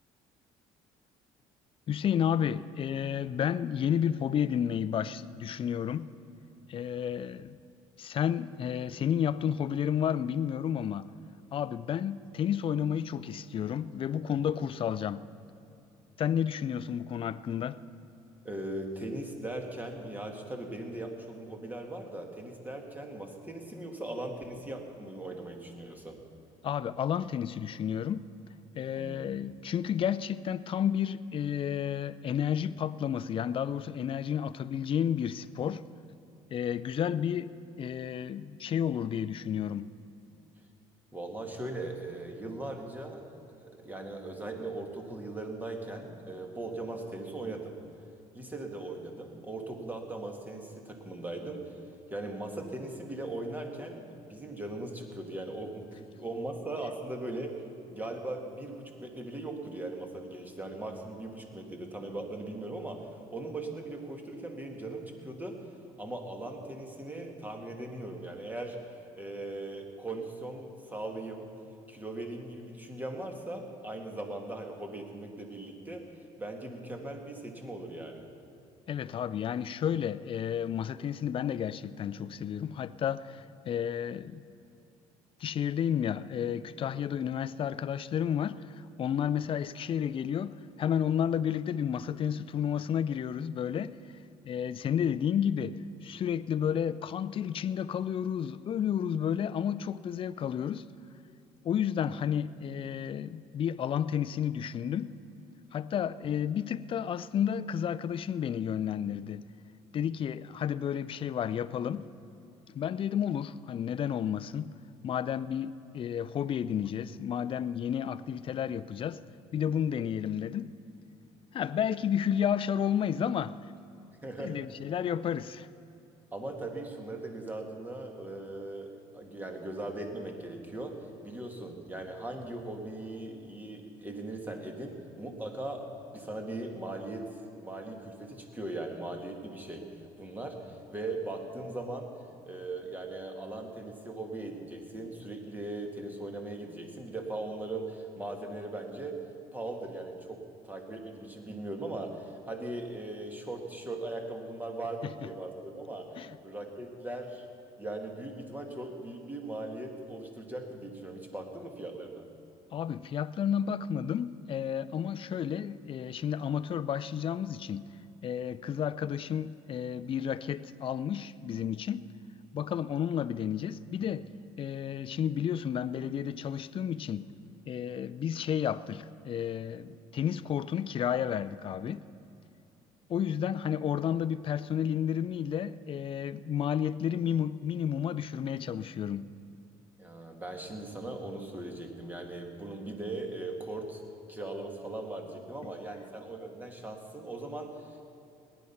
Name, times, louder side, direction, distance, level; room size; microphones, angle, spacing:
voice 1, 1.9-6.1 6.7-7.6 8.0-11.1 11.5-15.3 16.2-17.8 26.6-28.3 28.7-35.8 36.5-37.5 37.8-39.9 78.9-84.5 85.4-94.0 94.5-100.9 101.6-105.2 105.7-109.4 109.9-112.1 112.7-114.7 115.0-119.2 119.5-120.8 121.5-123.6 124.4-125.7 156.2-156.3 162.7-167.9 168.2-172.1 172.5-174.3 174.6-177.3 177.7-182.0 183.1-189.3, left 9 dB, 40° left, 0.5 m, -31 dB
voice 2, 18.4-26.2 28.9-29.3 41.1-47.8 48.3-51.8 52.1-57.6 57.9-65.7 66.0-71.5 71.9-78.3 124.1-124.6 126.3-142.1 142.4-149.2 149.5-157.5 157.8-162.3 190.0-194.0 194.3-198.0, right 2 dB, 15° right, 2.1 m, -39 dB
18.5 x 11.0 x 5.8 m
supercardioid pair, 95°, 13 cm